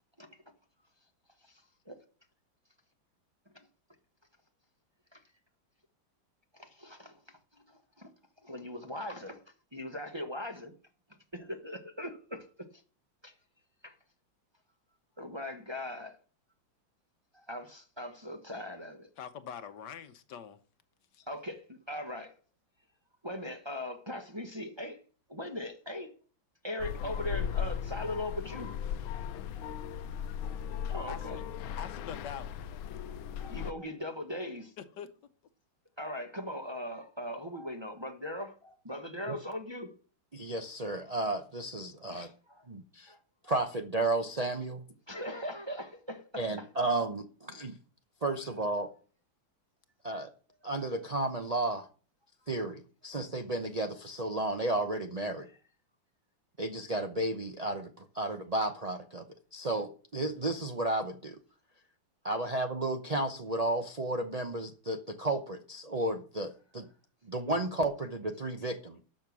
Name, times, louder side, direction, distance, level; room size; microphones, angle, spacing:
voice 1, 1.4-2.0 3.5-3.7 5.1-5.2 6.5-8.1 8.4-9.4 9.7-10.7 11.3-12.8 13.2-13.3 13.8-14.0 15.2-16.2 17.3-19.1 21.3-22.4 23.2-25.0 25.3-26.1 26.6-28.7 29.1-29.3 29.5-29.7 30.4-30.6 30.9-31.4 32.9-33.1 33.4-34.7 36.0-39.9 42.1-42.7 43.1-43.2 43.4-43.5 45.1-46.7, left 1 dB, 20° right, 0.9 m, -40 dB
voice 2, 19.2-20.6 21.1-21.3 31.1-31.4 31.8-32.5 34.8-35.1, left 8 dB, 65° left, 1.4 m, -43 dB
sound 1, 26.8-33.7, left 8 dB, 85° left, 1.5 m, -37 dB
voice 3, 40.3-42.3 42.7-43.1 43.5-44.8 46.4-47.8 48.2-48.9 50.0-50.3 50.6-51.9 52.5-55.5 56.6-59.2 59.5-61.4 62.2-66.9 67.3-69.0, right 2 dB, 70° right, 0.3 m, -33 dB
12.0 x 6.5 x 6.1 m
omnidirectional pair, 2.1 m